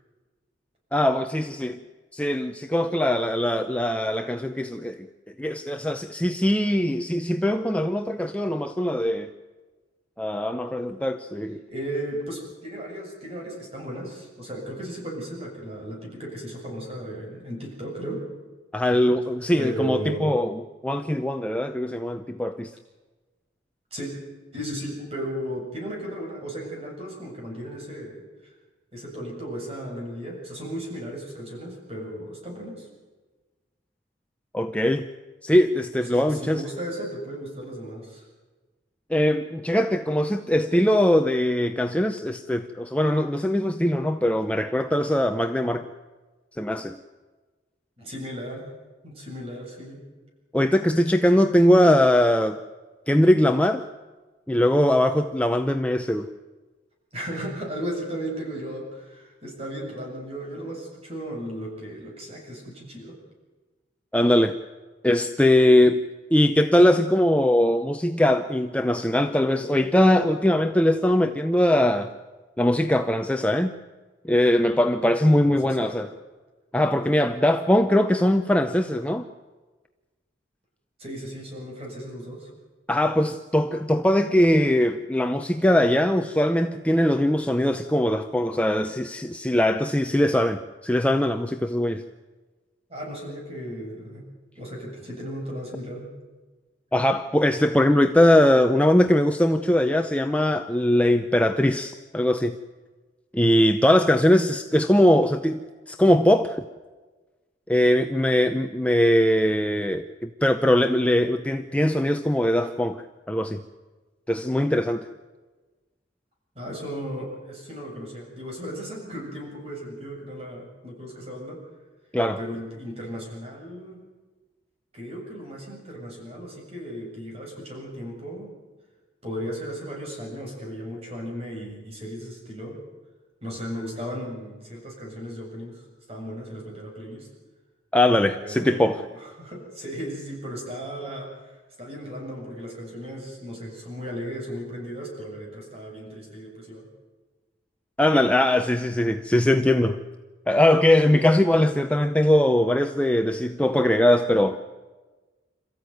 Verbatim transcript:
Ah, bueno, sí, sí, sí. Sí, sí conozco la, la, la, la, la canción que hizo. Eh, eh, o sea, sí, sí, sí, sí pego con alguna otra canción, nomás con la de ah, I'm Afraid of Dogs. Sí. Eh, pues tiene varias, tiene varias que están buenas. O sea, creo que sí sé cuál dices, la, que- la, la típica que se hizo famosa en, en TikTok, creo. Ajá, el- sí, como Pero tipo One Hit Wonder, ¿verdad? Creo que se llama el tipo de artista. sí, sí, sí, sí. Pero tiene una que otra buena. O sea, en general todas como que mantienen ese, ese tonito o esa melodía. O sea, son muy similares sus canciones, pero están buenas. Ok. Sí, este, lo voy a Si, dar un si te chance. gusta esa, te pueden gustar las demás. Eh, chécate, como ese estilo de canciones, este, o sea, bueno, no, no es el mismo estilo, ¿no? Pero me recuerda tal vez a Mac DeMarco, se me hace. Similar, similar, sí. Ahorita que estoy checando, tengo a Kendrick Lamar y luego abajo la banda M S, güey. Algo así también tengo yo. Está bien random. Yo, yo nomás escucho lo que, lo que sea que se escuche chido. Ándale. Este, ¿y qué tal así como música internacional, tal vez? Ahorita, últimamente le he estado metiendo a la música francesa, ¿eh? Eh, me, pa- me parece muy, muy buena, o Francesa. sea. Ajá, porque mira, Daft Punk creo que son franceses, ¿no? Sí, sí, sí, son franceses los dos. Ajá, pues to- topa de que la música de allá usualmente tiene los mismos sonidos, así como Daft Punk, o sea, sí, sí, sí, la neta sí, sí le saben, sí le saben a la música esos güeyes. Ah, no sabía que. O sea, que sí tienen un tono similar. Ajá, po- este, por ejemplo, ahorita una banda que me gusta mucho de allá se llama La Imperatriz, algo así. Y todas las canciones es, es como, o sea, ti- es como pop, eh, me, me, pero, pero le, le- tien- tienen sonidos como de Daft Punk, algo así. Entonces es muy interesante. Ah, eso, eso sí no lo conocía. Digo, es francesa, creo que tiene un poco de sentido que no la no conozca esa banda. Pero Claro. in- internacional, creo que lo más internacional, así que, que llegaba a escuchar un tiempo, podría ser hace varios años que veía mucho anime y, y series de ese estilo. No sé, me gustaban ciertas canciones de openings, estaban buenas y las metía a la playlist. Ándale, City Pop. Pero sí, sí, sí, pero está, está bien random porque las canciones, no sé, son muy alegres o muy prendidas, pero la letra está bien triste y depresiva. Ándale, ah, sí, sí, sí, sí, sí, sí, entiendo. Ah, ok, en mi caso igual, este, yo también tengo varias de, de City Pop agregadas, pero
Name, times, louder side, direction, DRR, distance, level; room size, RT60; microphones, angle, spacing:
voice 1, 0.9-1.8 2.1-5.1 5.4-9.3 10.2-11.6 18.7-22.7 34.5-35.1 35.4-36.6 39.1-45.9 46.6-47.0 50.5-52.6 53.1-53.9 54.5-56.3 64.1-64.6 65.0-66.0 66.3-72.1 72.6-73.7 74.3-76.1 76.7-79.3 82.9-92.0 96.9-102.6 103.3-106.6 107.7-113.6 114.3-115.0 122.1-122.4 137.9-139.0 148.0-150.0 150.5-154.6, left 1 dB, 5° left, 6 dB, 0.6 m, -21 dB
voice 2, 11.7-18.2 19.6-20.4 23.9-24.1 24.5-28.5 28.9-32.9 36.0-38.3 48.0-48.7 49.0-50.0 57.1-63.2 75.4-76.1 81.0-82.5 92.9-94.2 94.5-96.1 116.6-121.6 122.4-124.0 124.9-128.6 129.2-132.8 133.4-137.3 138.4-146.9, equal, 30° right, 0 dB, 7.4 m, -35 dB
27.5 x 14.5 x 9.4 m, 1.3 s
head